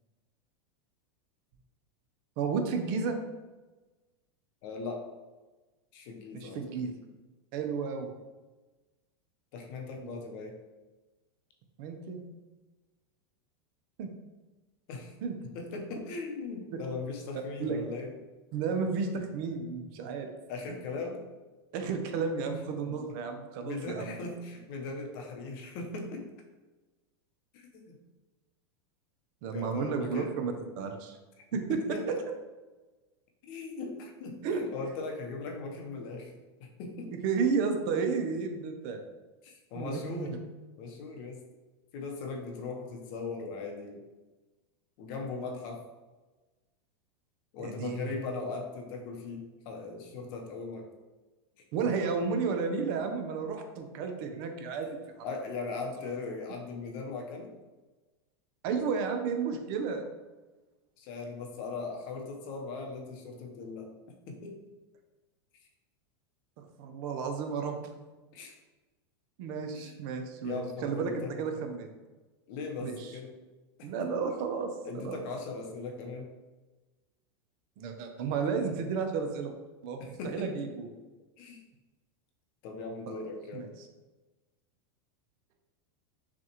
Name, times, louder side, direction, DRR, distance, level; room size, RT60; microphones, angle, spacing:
voice 1, 2.4-3.2 6.3-6.9 7.5-8.1 10.0-10.1 11.8-12.2 14.0-14.1 15.2-15.4 16.7-16.8 17.6-17.8 18.5-20.3 20.7-20.8 21.7-24.1 29.4-31.2 31.5-31.8 34.4-34.6 37.1-39.0 39.8-40.3 47.6-48.1 51.7-55.0 58.6-60.0 66.6-67.9 69.4-71.9 72.8-72.9 73.8-75.2 77.8-79.5 79.8-80.9 83.1-83.2 83.5-83.7, right 5 dB, 50° right, 5 dB, 0.6 m, -32 dB
voice 2, 4.6-5.0 5.9-6.8 9.5-10.6 14.9-15.1 15.4-18.1 20.5-21.2 22.8-23.2 23.6-26.3 27.5-28.0 29.5-30.3 31.7-32.1 33.4-36.3 36.6-37.2 39.4-40.4 40.8-41.4 41.9-44.0 45.0-45.8 47.5-50.9 51.8-52.1 55.2-57.5 61.0-63.9 64.3-64.6 68.3-68.5 69.7-70.0 70.4-71.6 72.5-73.3 73.8-74.2 74.8-76.3 80.0-80.7 81.4-81.6 82.6-83.7, left 3 dB, 55° left, 2 dB, 0.9 m, -39 dB
5.8 x 2.4 x 2.9 m, 1.2 s
supercardioid pair, 140°, 14 cm